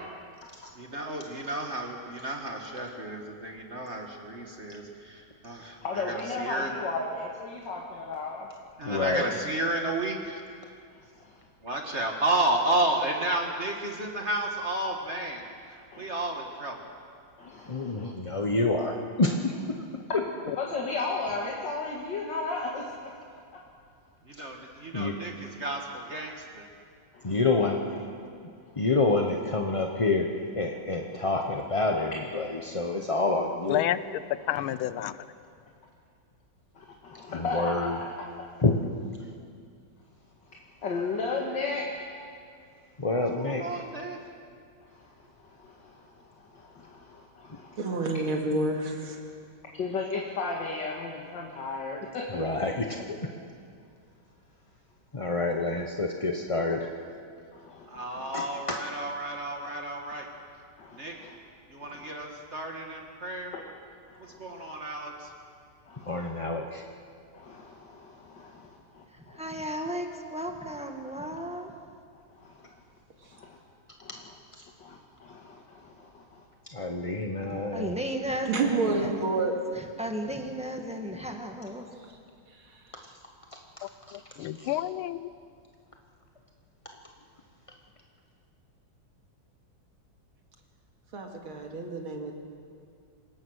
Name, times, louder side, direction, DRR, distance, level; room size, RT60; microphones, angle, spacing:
voice 1, 0.7-6.7 8.8-10.4 11.6-16.9 24.2-26.7 43.4-44.2 57.9-60.3 60.9-61.2 61.7-63.5 64.2-65.4, right 1 dB, 35° right, 1 dB, 1.8 m, -32 dB
voice 2, 5.8-8.5 11.2-11.4 15.9-16.1 17.4-18.1 20.6-22.9 27.1-27.4 27.6-27.7 36.7-38.0 40.8-42.1 44.9-45.1 45.4-47.8 49.7-52.2 57.5-58.0 60.8-61.3 61.8-62.1 63.5-63.6 64.1-64.6 65.9-66.1 67.3-69.5 72.4-72.7 73.3-73.6 74.0-74.1 74.8-76.4, left 3 dB, 60° left, -1 dB, 2.4 m, -35 dB
voice 3, 8.8-9.2 17.7-19.8 20.1-20.2 24.3-24.4 24.9-25.1 27.2-27.8 28.8-30.3 30.5-33.8 37.3-38.0 38.6-38.7 43.0-43.8 47.5-47.6 52.3-53.2 55.1-56.9 58.3-58.8 66.0-66.8 74.5-74.6 76.7-77.9 83.8-84.8, left 3 dB, 30° left, 2 dB, 0.6 m, -28 dB
voice 4, 34.5-35.3 83.8-85.3, left 13 dB, 85° left, 15 dB, 1.5 m, -30 dB
voice 5, 47.8-49.2 73.2-73.3 78.5-79.5 82.5-82.8 91.1-92.4, right 3 dB, 85° right, 2 dB, 3.0 m, -29 dB
voice 6, 69.1-71.7 77.5-81.9, equal, 5° right, 3 dB, 1.3 m, -35 dB
27.0 x 17.0 x 6.4 m, 2.3 s
omnidirectional pair, 2.3 m